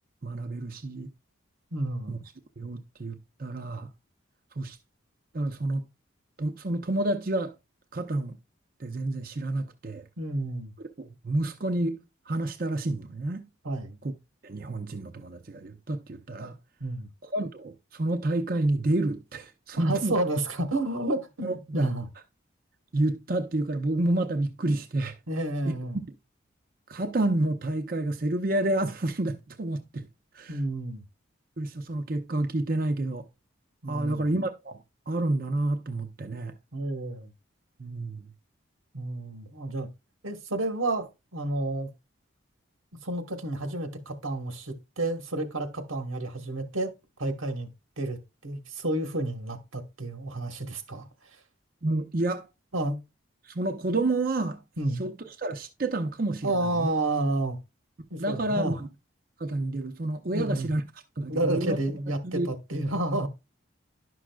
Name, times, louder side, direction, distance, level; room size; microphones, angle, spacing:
voice 1, 0.2-1.1 2.1-2.2 2.6-3.9 4.6-4.8 5.3-5.8 6.4-7.5 7.9-8.4 8.8-10.1 11.0-13.5 14.0-14.1 14.4-16.6 17.2-20.2 21.4-21.9 22.9-25.2 26.9-30.1 30.3-30.6 31.6-33.2 33.9-36.5 37.8-38.3 51.8-52.5 53.4-54.6 55.0-56.9 58.2-58.9 59.4-60.8 61.2-61.8 62.2-62.5, right 2 dB, 45° right, 0.6 m, -29 dB
voice 2, 1.7-2.2 10.2-10.7 13.6-14.0 16.8-17.1 19.7-22.1 25.3-26.0 30.5-31.0 33.8-34.3 36.7-37.3 38.9-39.9 40.2-41.9 43.0-46.9 47.2-47.7 48.0-51.3 52.7-53.0 54.8-55.0 56.4-57.6 58.1-58.8 60.3-60.7 61.3-63.3, right 2 dB, 90° right, 1.3 m, -30 dB
11.0 x 6.1 x 2.3 m
head